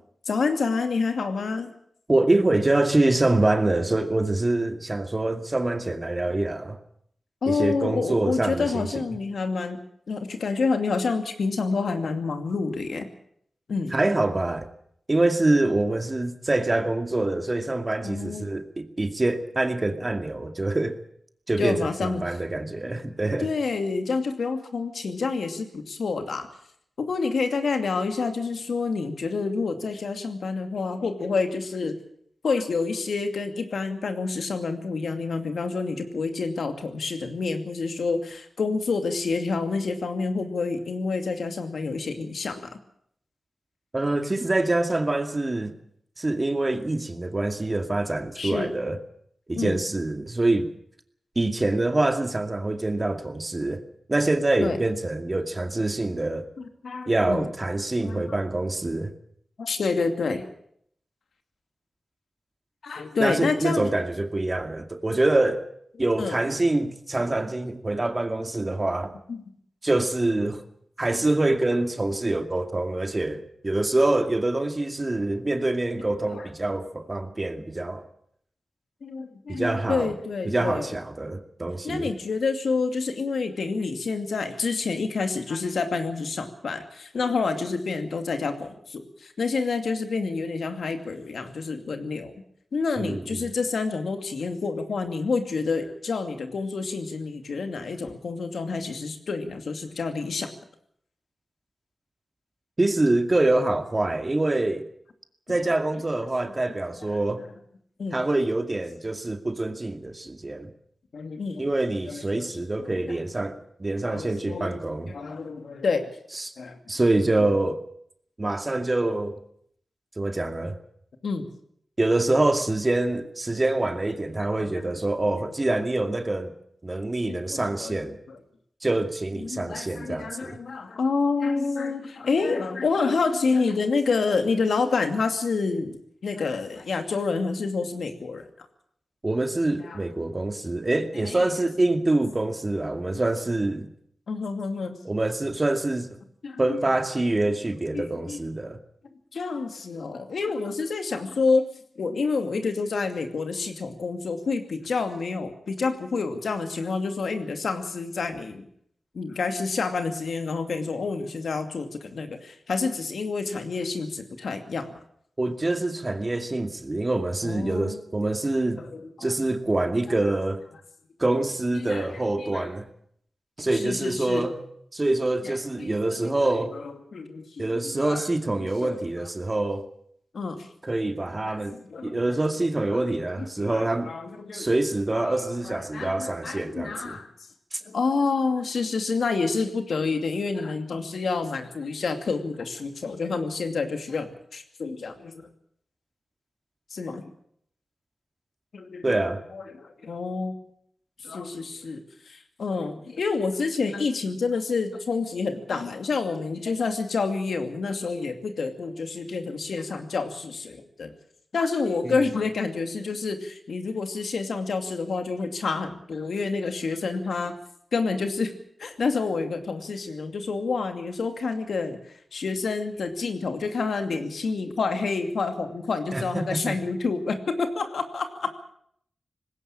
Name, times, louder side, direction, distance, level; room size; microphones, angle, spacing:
voice 1, 0.3-1.7 7.4-9.8 10.1-13.1 13.7-13.9 18.0-18.5 21.6-22.4 23.4-26.5 27.0-32.0 32.4-42.8 48.4-48.8 49.5-49.8 54.6-54.8 56.6-57.5 58.0-58.4 59.6-60.5 62.8-63.9 66.0-66.4 69.3-69.4 76.3-76.5 79.0-80.9 81.8-92.3 92.7-100.5 106.4-106.5 106.9-107.0 108.0-108.2 111.1-111.7 112.0-112.5 112.8-113.1 114.0-116.1 116.6-116.8 121.2-121.5 124.4-124.9 125.3-125.8 127.2-128.4 129.4-136.0 136.2-138.7 139.8-140.0 141.2-141.5 143.1-143.2 144.3-145.0 146.4-146.8 147.9-148.4 149.3-151.7 152.0-158.7 159.1-165.0 167.4-168.0 168.8-169.3 169.7-169.8 171.7-172.1 172.4-172.7 173.7-174.5 175.4-176.8 177.1-179.3 180.3-180.7 181.4-182.3 183.6-184.7 185.1-187.3 187.8-195.5 196.9-197.3 198.7-199.2 199.5-200.6 201.2-211.1 211.5-217.5 217.9-218.5 218.8-222.0 222.3-228.5, left 4 dB, 85° left, 2.5 m, -28 dB
voice 2, 2.1-6.8 7.5-8.9 13.9-14.7 15.1-21.0 21.5-23.5 43.9-45.7 46.2-49.0 49.5-50.7 51.4-53.8 54.1-56.4 57.1-59.1 63.2-65.6 66.0-69.1 69.8-70.6 71.0-78.0 79.5-80.1 80.5-82.1 93.0-93.5 102.8-104.9 105.5-107.5 108.1-110.7 111.6-115.1 116.4-116.5 116.9-117.8 118.4-119.3 120.2-120.8 122.0-126.5 126.8-128.2 128.8-130.6 139.2-143.9 145.0-146.2 146.6-148.8 165.4-168.8 169.2-170.6 171.2-172.9 173.6-174.6 174.9-176.8 177.6-179.9 180.8-181.8 182.0-184.1 184.5-187.2 187.7-187.8 199.0-199.4 212.0-212.2 226.1-226.8, right 2 dB, 30° right, 2.3 m, -25 dB
19.5 x 17.0 x 8.8 m
cardioid pair, 60°, 0 cm